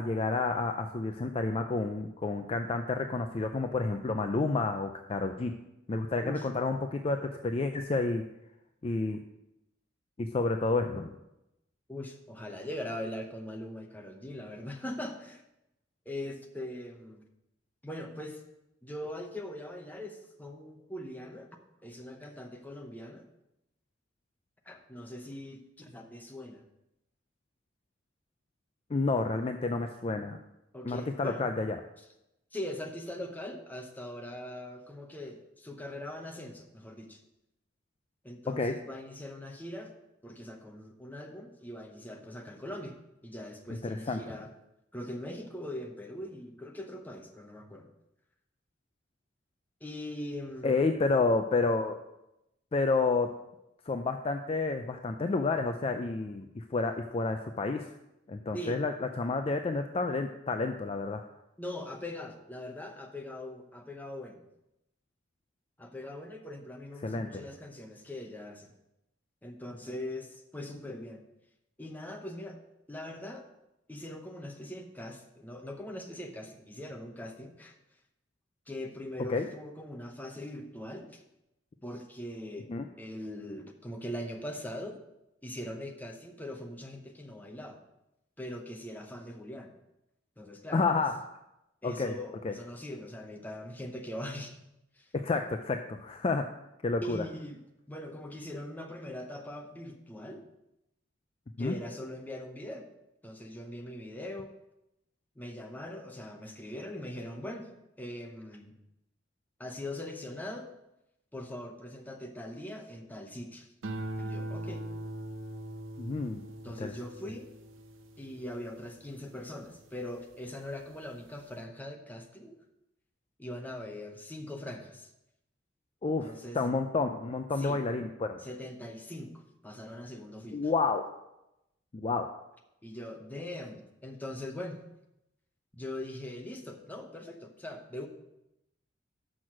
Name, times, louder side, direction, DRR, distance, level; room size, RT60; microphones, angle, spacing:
voice 1, 0.0-5.5 5.9-7.2 7.4-8.2 8.8-9.2 10.2-11.1 28.9-30.4 30.8-31.8 38.6-38.8 43.7-44.2 50.6-52.0 52.7-53.3 53.9-57.9 58.3-61.2 67.0-67.4 79.3-79.5 82.7-82.9 90.7-91.1 91.8-92.1 92.4-92.5 95.1-96.4 96.8-97.2 101.6-101.7 116.0-116.4 116.8-116.9 126.0-128.4 130.5-131.0 131.9-132.3, left 3 dB, 30° left, 6 dB, 0.4 m, -30 dB
voice 2, 11.9-15.4 16.1-17.2 17.8-18.4 18.8-23.3 24.7-26.6 30.7-31.4 32.5-37.2 38.2-39.9 40.2-43.0 43.2-44.5 44.9-47.9 49.8-50.8 58.5-58.8 61.6-64.4 65.8-68.7 69.4-71.2 71.8-72.6 72.9-73.5 73.9-77.8 78.7-81.2 81.8-82.7 83.0-85.0 85.4-87.8 88.4-89.7 90.4-91.0 91.8-94.6 95.0-95.1 97.0-97.6 97.9-100.5 101.6-102.9 103.2-104.5 105.4-107.7 108.0-108.8 109.6-110.7 111.3-113.7 114.2-114.9 116.6-117.5 118.2-122.6 123.4-125.1 126.2-126.6 127.6-127.8 128.4-130.7 132.8-134.8 135.7-138.1, left 1 dB, 10° left, 3 dB, 0.8 m, -41 dB
sound 1, 113.8-120.3 120.8-121.3, right 1 dB, 80° right, 0.7 m, -41 dB
6.3 x 6.2 x 5.9 m, 0.88 s
head